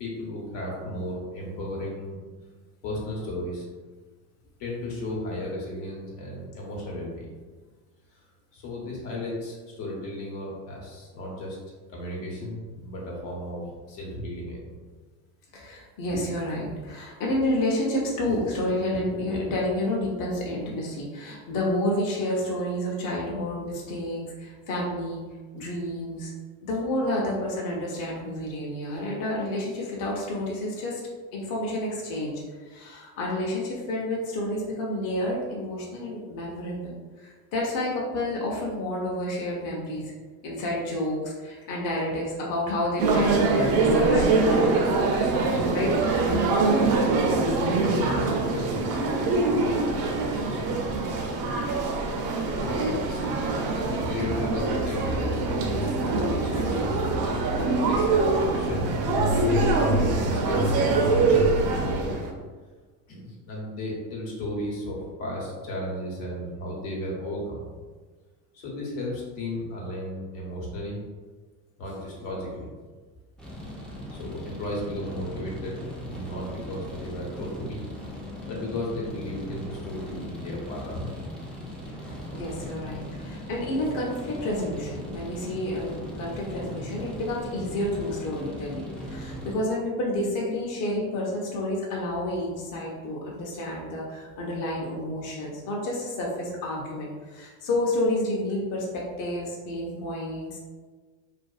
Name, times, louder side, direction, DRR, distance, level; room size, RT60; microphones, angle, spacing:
voice 1, 0.0-2.2 2.8-3.6 4.6-7.3 8.1-8.2 8.5-11.6 11.9-14.7 45.5-46.0 46.7-51.1 52.6-53.2 53.8-57.0 57.8-59.1 59.9-62.3 63.1-67.7 68.5-71.0 71.8-72.7 74.1-77.8 78.4-81.3, left 1 dB, 75° left, -3 dB, 1.0 m, -35 dB
voice 2, 15.5-25.2 25.5-26.3 26.6-31.0 31.3-36.9 37.2-40.1 40.4-44.8 45.7-45.9 82.3-100.6, left 1 dB, 45° left, -3 dB, 0.7 m, -30 dB
sound 1, 43.0-62.3, right 3 dB, 55° right, 0.6 m, -24 dB
sound 2, 73.4-89.5, left 1 dB, ahead, 0.3 m, -39 dB
2.5 x 2.2 x 2.4 m, 1.4 s
supercardioid pair, 85°, 45 cm